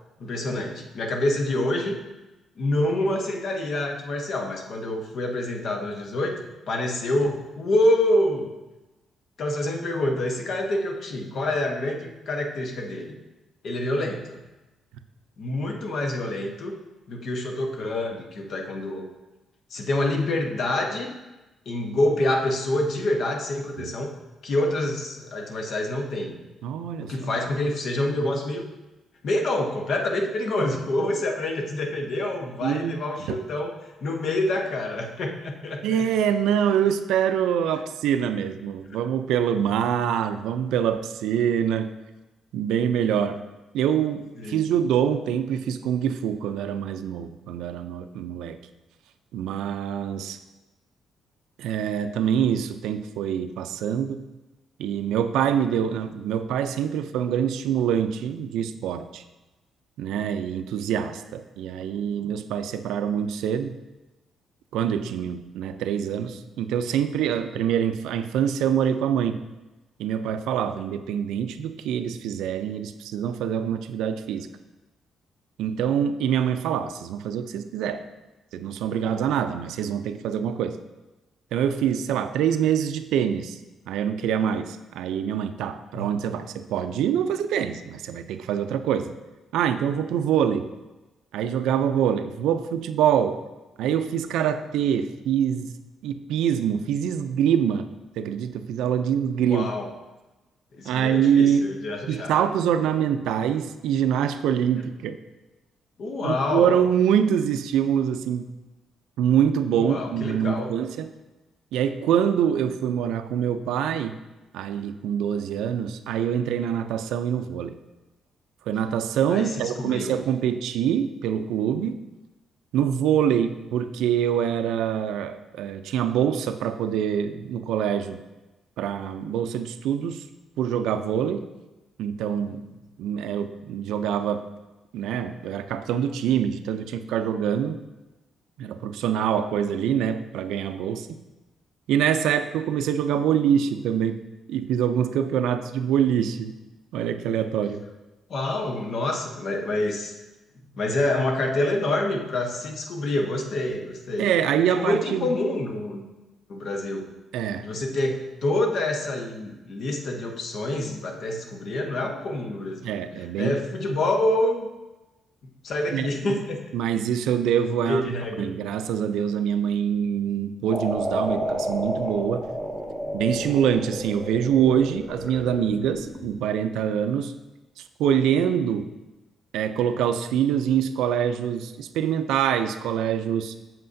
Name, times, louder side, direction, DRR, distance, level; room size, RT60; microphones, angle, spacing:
voice 1, 0.2-2.0 2.6-8.5 9.4-13.1 13.6-14.4 15.4-16.8 17.1-19.1 19.7-21.2 21.7-24.1 24.4-26.4 27.0-28.7 29.2-33.7 34.0-36.0 44.4-44.7 85.9-86.3 99.4-99.9 100.8-102.4 106.0-106.8 109.8-110.7 119.3-120.2 132.5-132.6 148.3-150.1 150.7-154.3 154.6-156.1 156.5-157.1 157.6-162.9 163.4-164.7 165.6-166.6 167.8-168.5, left 1 dB, 60° left, 2 dB, 1.1 m, -27 dB
voice 2, 26.6-27.1 32.6-33.0 33.3-33.4 35.8-41.9 42.5-43.4 43.7-48.6 49.3-50.4 51.6-54.2 54.8-59.2 60.0-63.8 64.7-69.4 70.0-74.5 75.6-78.0 78.5-80.8 81.5-83.6 83.9-89.1 89.5-90.7 91.3-93.4 93.8-95.7 96.0-97.9 98.2-99.7 100.8-101.7 102.1-105.2 106.2-108.5 109.2-111.1 111.7-114.2 114.5-117.8 118.7-122.0 122.7-128.2 128.8-130.2 130.6-131.5 132.0-132.7 133.0-134.4 134.9-137.8 138.6-141.2 141.9-144.2 144.5-146.6 146.9-147.8 154.2-155.3 157.3-157.7 162.8-163.6 165.9-166.3 166.7-168.1 168.4-172.5 173.1-177.3 177.8-178.9 179.5-183.5, right 9 dB, 85° right, 10 dB, 0.4 m, -25 dB
sound 1, 170.7-176.4, equal, ahead, 1.2 m, -31 dB
7.8 x 7.2 x 2.7 m, 1.1 s
cardioid pair, 90°, 0 cm